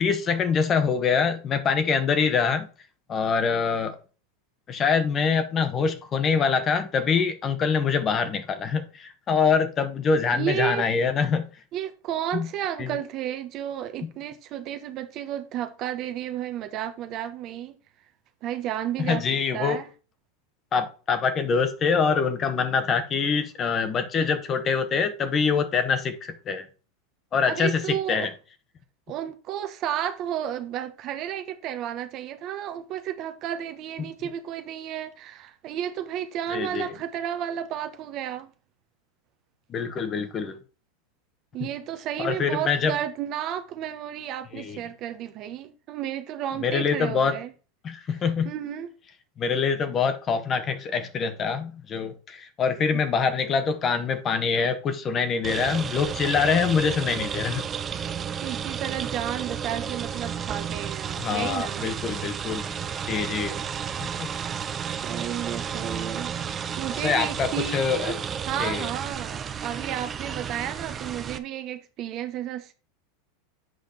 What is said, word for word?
तीस सेकंड जैसा हो गया, मैं पानी के अंदर ही रहा, और अ, शायद मैं अपना होश खोने ही वाला था, तभी अंकल ने मुझे बाहर निकाला। और तब जो जान में जान आई ये है ना। ये कौन से अंकल थे जो इतने छोटे से बच्चे को धक्का दे दिए भाई, मजाक मजाक में ही। भाई जान भी जा जी सकता वो है। पा, पापा के दोस्त थे, और उनका मानना था कि अ, बच्चे जब छोटे होते हैं तभी वो तैरना सीख सकते हैं, और अच्छे अरे से तो सीखते हैं। उनको साथ हो ब- खड़े रह के तैरवाना चाहिए था ना, ऊपर से धक्का दे दिए, नीचे भी कोई नहीं है। ये तो भाई जान जी जी, वाला खतरा वाला बात हो गया। बिल्कुल बिल्कुल। ये तो सही और में फिर बहुत मैं जब दर्दनाक मेमोरी आपने शेयर जी, कर दी भाई। मेरे तो मेरे रोंगटे लिए खड़े तो हो गए। बहुत हम्म। मेरे लिए तो बहुत खौफनाक एक्सपीरियंस था जो। और फिर मैं बाहर निकला तो कान में पानी है, कुछ सुनाई नहीं दे रहा, लोग चिल्ला रहे हैं, मुझे सुनाई नहीं दे रहा। किसी तरह जान बचा के मतलब भागे हैं आप, यही हाँ ना। बिल्कुल बिल्कुल। जी जी। सही है सही है। मुझे वैसे भी आपका कुछ एक्सपीरियंस। हाँ जी हाँ, अभी आपने बताया ना तो मुझे भी एक एक्सपीरियंस ऐसा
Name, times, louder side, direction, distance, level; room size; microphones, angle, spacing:
voice 1, 0.0-2.7 3.1-4.0 4.7-11.4 12.3-12.5 12.8-12.9 19.0-19.8 20.7-26.7 27.3-28.3 34.0-34.1 36.5-36.9 39.7-40.6 41.6-41.7 42.2-42.9 44.5-44.8 46.6-47.3 47.8-48.5 49.4-57.6 61.2-62.7 63.1-63.5 67.0-68.1 68.6-68.9, left 5 dB, 30° left, 1.1 m, -24 dB
voice 2, 10.3-10.9 11.7-17.7 18.4-19.2 19.5-19.9 27.5-28.3 29.1-38.5 41.5-47.5 48.4-48.9 52.9-53.0 58.4-61.9 65.0-66.3 66.8-68.2 68.5-72.7, right 10 dB, 40° right, 0.9 m, -32 dB
sound 1, 55.4-71.4, right 7 dB, 25° right, 0.6 m, -32 dB
7.8 x 5.1 x 3.9 m
supercardioid pair, 135°, 0 cm